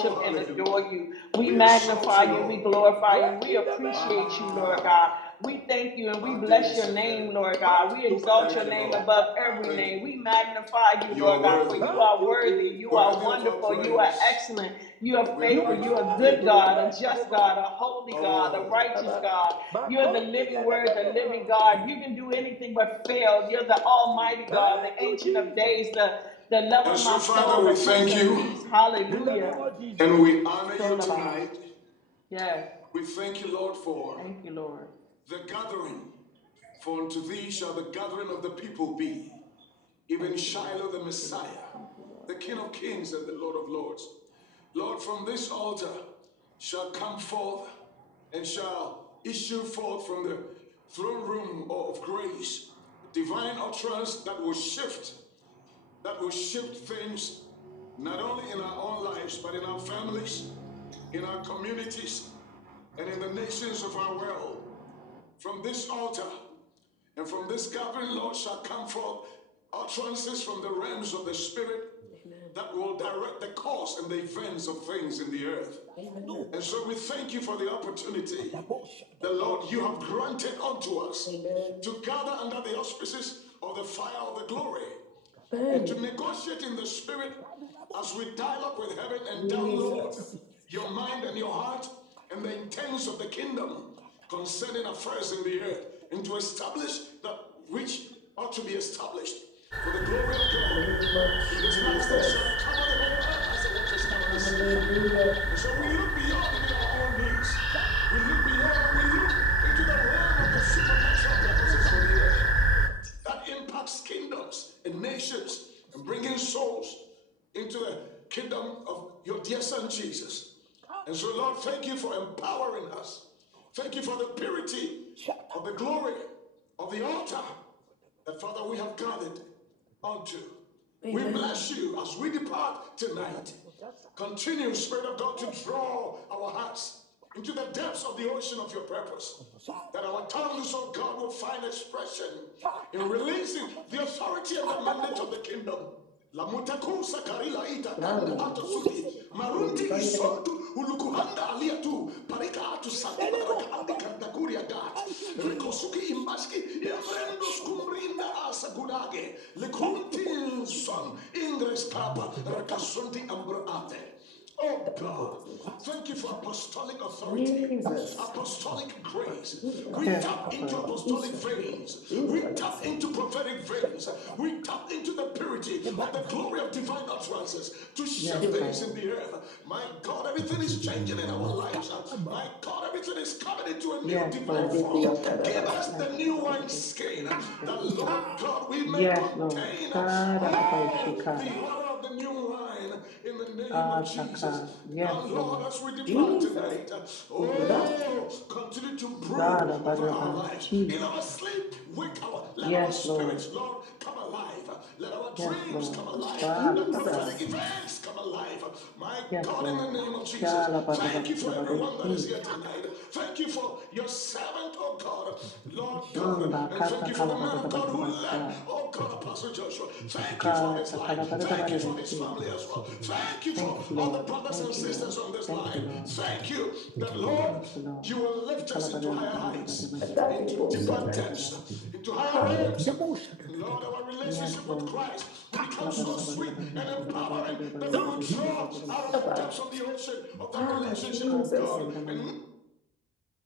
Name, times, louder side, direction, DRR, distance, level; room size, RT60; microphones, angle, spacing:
voice 1, 0.0-0.6 1.5-2.5 3.9-4.9 6.2-7.3 8.4-9.0 9.7-9.8 11.1-11.8 12.9-14.4 15.3-16.6 18.1-18.7 24.1-24.2 26.8-28.7 30.0-31.5 32.9-34.2 35.3-36.0 36.8-39.3 40.1-41.7 42.3-44.1 44.7-46.0 46.6-47.8 48.3-48.9 49.2-50.4 50.9-52.6 53.1-55.1 56.0-57.3 58.0-60.4 61.1-62.2 63.0-64.6 65.4-66.4 67.2-69.4 69.7-71.8 72.5-75.8 76.5-78.7 79.2-81.3 81.8-85.0 85.7-87.3 87.9-90.1 90.7-91.8 92.3-93.8 94.3-95.8 96.1-97.4 97.6-98.0 98.4-100.8 101.5-104.8 105.5-107.6 108.1-112.4 113.2-117.0 117.5-118.0 118.3-120.4 121.1-123.2 123.7-124.9 125.5-126.3 126.8-127.5 128.4-129.3 130.0-130.5 131.1-133.4 134.2-136.9 137.3-139.3 139.9-142.4 142.9-143.6 143.9-145.9 146.3-149.0 149.3-167.7 168.2-185.0 185.4-232.9 233.5-242.3, left 5 dB, 70° left, 1 dB, 2.8 m, -33 dB
voice 2, 0.6-11.6 11.9-14.7 15.0-25.3 25.6-27.6 27.9-28.0 28.4-28.5 28.7-29.6 30.8-31.3 32.3-32.6 34.2-34.8 40.2-40.3 41.2-41.4 170.1-170.2 170.6-170.8 178.2-178.7 184.0-184.8 185.9-186.0 187.2-187.3 188.9-190.9 191.3-191.5 193.7-195.6 199.4-200.3 200.7-200.9 202.6-203.4 205.4-206.1 206.4-206.7 207.1-207.3 209.3-209.9 210.4-211.2 211.5-212.2 216.1-216.9 217.2-217.5 218.0-218.5 220.4-220.8 221.1-222.3 223.6-224.2 224.5-225.1 225.5-226.1 227.5-228.1 228.7-230.0 231.4-231.5 234.2-235.0 235.8-236.8 237.2-238.0 238.5-238.6 238.8-238.9 241.3-241.5 241.8-242.3, left 3 dB, 25° left, 6 dB, 1.3 m, -26 dB
voice 3, 2.1-2.9 4.4-4.8 30.0-30.1 31.2-31.4 31.9-32.1 32.5-32.9 33.4-33.5 34.7-35.1 36.6-36.8 39.0-39.9 41.3-42.6 44.3-44.8 46.4-46.7 48.0-48.6 50.8-51.0 51.9-52.4 52.7-53.6 54.1-54.3 54.5-54.7 55.4-56.2 56.6-65.2, right 3 dB, 65° right, 1 dB, 4.6 m, -49 dB
voice 4, 3.1-4.4 4.7-5.1 7.7-9.8 11.8-13.0 15.5-17.5 19.7-21.4 24.5-25.8 29.1-30.0 75.9-76.6 78.5-79.1 81.6-81.7 85.4-85.8 87.4-88.2 90.7-91.2 92.2-92.3 100.0-100.4 104.1-104.2 104.5-104.8 107.7-107.9 111.4-112.0 112.7-112.8 114.9-115.0 120.9-121.1 123.7-123.9 125.2-125.6 129.1-129.2 133.8-134.1 135.4-135.5 136.5-136.6 139.6-139.9 140.5-140.6 142.6-143.1 143.3-143.4 144.6-145.3 148.3-148.9 151.2-151.3 152.6-153.6 153.9-154.1 154.9-156.0 156.8-157.7 158.2-158.6 159.8-160.4 160.7-161.0 162.1-162.8 165.0-165.3 165.6-165.9 166.2-166.4 167.8-168.2 168.7-168.8 169.9-170.6 173.8-174.4 175.8-176.1 180.5-181.8 182.1-182.4 184.9-185.4 187.3-188.5 190.5-192.0 201.3-201.4 210.0-210.2 212.4-213.0 216.0-216.2 219.0-219.3 220.0-220.1 220.4-220.5 221.8-221.9 222.9-223.1 225.9-226.5 227.0-227.5 230.0-230.1 230.7-231.4 231.7-231.9 232.4-233.8 235.5-236.9 237.9-238.5 238.8-239.1 240.8-240.9, right 6 dB, 35° right, 11 dB, 0.5 m, -34 dB
voice 5, 72.2-72.5 76.0-76.5 81.3-81.8 85.5-86.0 89.3-90.1 100.7-102.3 104.3-105.4 112.3-112.4 131.0-131.6 148.0-148.5 149.6-150.3 165.2-165.6 167.2-168.1 169.6-170.2 171.1-171.6 172.1-172.5 172.8-172.9 178.4-178.6 184.6-185.7 196.1-196.7 197.4-197.9 206.1-207.2 230.0-231.2 232.2-232.7 239.1-239.4 240.5-241.7, left 6 dB, 55° left, 5 dB, 1.8 m, -29 dB
sound 1, 99.7-112.9, right 1 dB, ahead, 2.8 m, -26 dB
12.5 x 9.6 x 4.1 m, 0.83 s
cardioid pair, 110°, 17 cm